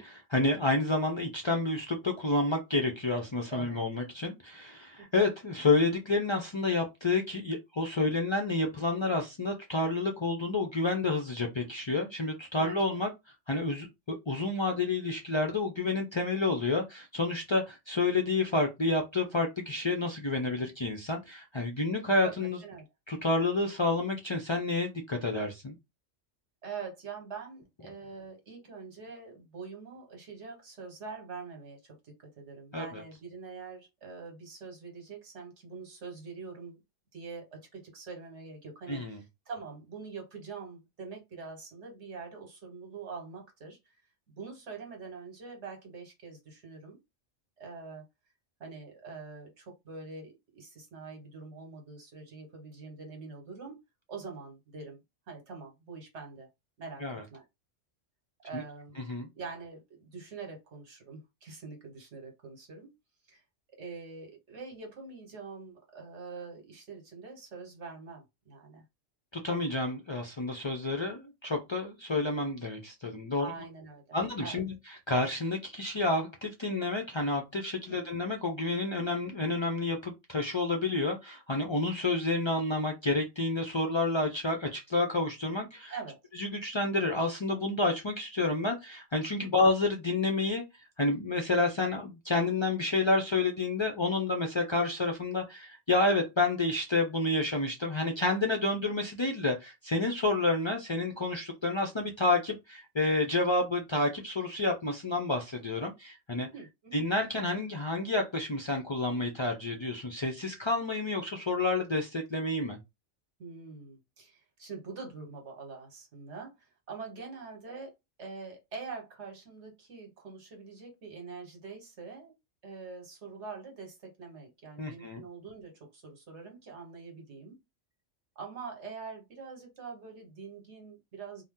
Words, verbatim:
Hani, aynı zamanda içten bir üslup da kullanmak gerekiyor aslında Hı samimi hı. olmak için. Hı hı. Evet, söylediklerinin aslında yaptığı ki y o söylenilenle yapılanlar aslında tutarlılık olduğunda o güven de hızlıca pekişiyor. Şimdi tutarlı Evet. olmak, hani, özü ö uzun vadeli ilişkilerde o güvenin temeli oluyor. Sonuçta söylediği farklı, yaptığı farklı kişiye nasıl güvenebilir ki insan? Hani, günlük hayatında Hakikaten öyle. tutarlılığı sağlamak için sen neye dikkat edersin? Evet, yani, ben, eee, ilk önce boyumu aşacak sözler vermemeye çok dikkat ederim. Yani, Evet. birine eğer, eee, bir söz vereceksem ki bunu söz veriyorum diye açık açık söylememe gerek yok. Hı Hani, hı. tamam, bunu yapacağım demek bile aslında bir yerde o sorumluluğu almaktır. Bunu söylemeden önce belki beş kez düşünürüm. Eee, hani, eee, çok böyle istisnai bir durum olmadığı sürece yapabileceğimden emin olurum. O zaman derim, hani, "Tamam, bu iş bende, merak Evet. etme." Şimdi Hı Emm, hı. yani, düşünerek konuşurum. Kesinlikle düşünerek konuşurum. Eee, ve yapamayacağım, eee, işler için de söz vermem, yani. Tutamayacağım aslında sözleri çok da söylemem demek istedin. Doğru mu? Aynen öyle. Anladım. Evet. Şimdi karşındaki kişiyi aktif dinlemek, hani, aktif Hı şekilde hı. dinlemek o güvenin önem en önemli yapı taşı olabiliyor. Hani, onun sözlerini anlamak, gerektiğinde sorularla açığa açıklığa kavuşturmak Evet. süreci güçlendirir. Aslında bunu da açmak istiyorum ben. Hani, Hı çünkü hı. bazıları dinlemeyi, hani, mesela sen kendinden bir şeyler söylediğinde onun da mesela karşı tarafında "Ya, evet, ben de, işte, bunu yaşamıştım." Hani, kendine döndürmesi değil de senin sorularını, senin konuştuklarını aslında bir takip, eee, cevabı, takip sorusu yapmasından bahsediyorum. Hani, Hı hı. dinlerken hangi hangi yaklaşımı sen kullanmayı tercih ediyorsun? Sessiz kalmayı mı yoksa sorularla desteklemeyi mi? Hımm. Şimdi bu da duruma bağlı aslında ama genelde, eee, eğer karşımdaki konuşabilecek bir enerjideyse, eee, sorularla desteklemek, yani, Hı mümkün hı. olduğunca çok soru sorarım ki anlayabileyim. Ama eğer birazcık daha böyle dingin, biraz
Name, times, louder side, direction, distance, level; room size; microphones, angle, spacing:
voice 1, 0.0-13.1 13.5-13.9 14.3-22.6 23.1-25.7 32.7-33.0 38.9-39.2 57.0-57.2 58.5-58.6 59.0-59.3 69.4-73.5 74.1-74.7 75.1-85.9 86.4-90.6 91.0-106.5 106.9-112.8 124.8-125.2, left 2 dB, 45° left, 0.3 m, -29 dB
voice 2, 22.2-22.8 26.6-36.8 37.1-44.0 44.3-47.0 47.6-48.0 48.6-53.8 54.1-55.0 55.3-56.5 56.8-57.4 58.4-59.0 59.3-62.9 63.3-63.4 63.8-68.8 73.4-74.6 77.9-78.0 85.9-86.2 89.4-89.5 106.5-106.9 113.4-117.9 118.2-122.3 122.6-127.6 128.4-131.4, right 4 dB, 70° right, 1.3 m, -44 dB
2.7 x 2.1 x 3.5 m
omnidirectional pair, 1.2 m